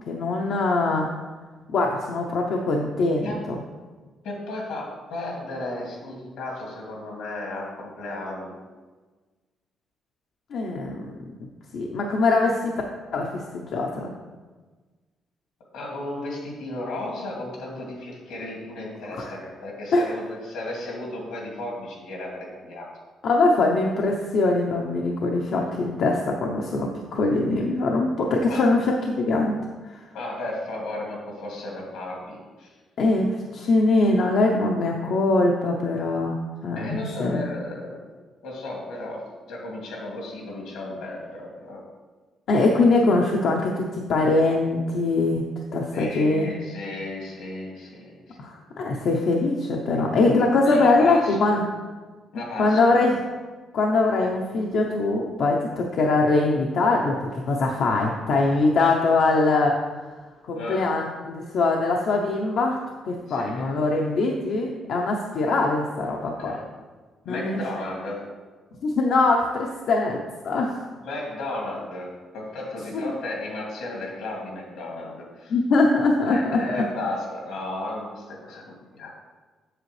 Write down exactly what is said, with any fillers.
che non... Guarda, sono proprio Che, contento. che poi fa perdere significato, secondo me, al compleanno. Ehm, sì, ma come era vestita la festeggiata? Ah, con un vestitino rosa con tanto di fioccherellina interessante, che secondo me se avessi avuto un paio di forbici gli avrebbe cambiato. A me fanno impressione i bambini con i fiocchi in testa quando sono piccolini, mi fanno un po' perché Ma, fanno fiocchi giganti. ma per favore, manco fosse una Barbie. E piccinina, lei non ne ha colpa però, cioè, Eh, nel lo so, senso. eh, lo so, però già cominciamo così, cominciamo bene proprio. Eh, E quindi hai conosciuto anche tutti i parenti, tutta sta Sì, gente. sì, sì, sì, sì. Eh, sei felice però. E la cosa Una bella è che Pasqua, quan- una quando, Pasqua. avrai, quando avrai un figlio tu, poi ti toccherà reinvitarlo, perché cosa fai? Ti hai invitato al Eh, compleanno di sua- della sua bimba, tu che fai? sì, Non lo reinviti? È una spirale sta roba qua. eh. Non esce. McDonald's, No, che tristezza. McDonald's, con tanto di fronte animazione del clown di McDonald's. E basta, no, queste cose non mi piacciono.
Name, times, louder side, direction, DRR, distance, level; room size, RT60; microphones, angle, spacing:
voice 1, 0.1-1.1 1.7-3.6 10.5-11.1 11.7-12.7 13.1-14.1 19.2-19.3 19.9-20.0 23.2-29.6 29.8-30.0 33.0-37.5 42.5-45.4 45.7-46.5 48.4-51.6 52.3-53.2 53.7-60.1 60.4-62.8 63.1-66.5 67.3-67.6 68.8-70.2 70.4-70.8 72.9-73.1 75.5-76.8, left 3 dB, 70° left, 0 dB, 0.7 m, -22 dB
voice 2, 4.2-8.5 15.7-22.9 28.5-28.7 30.1-32.7 36.8-38.0 38.4-41.8 45.9-48.4 50.5-51.6 52.3-52.8 60.5-60.9 63.3-63.7 66.4-66.7 67.2-68.3 71.0-75.5 76.3-79.1, left 2 dB, 90° left, -2 dB, 2.3 m, -34 dB
7.8 x 6.8 x 3.2 m, 1.3 s
cardioid pair, 90°, 0 cm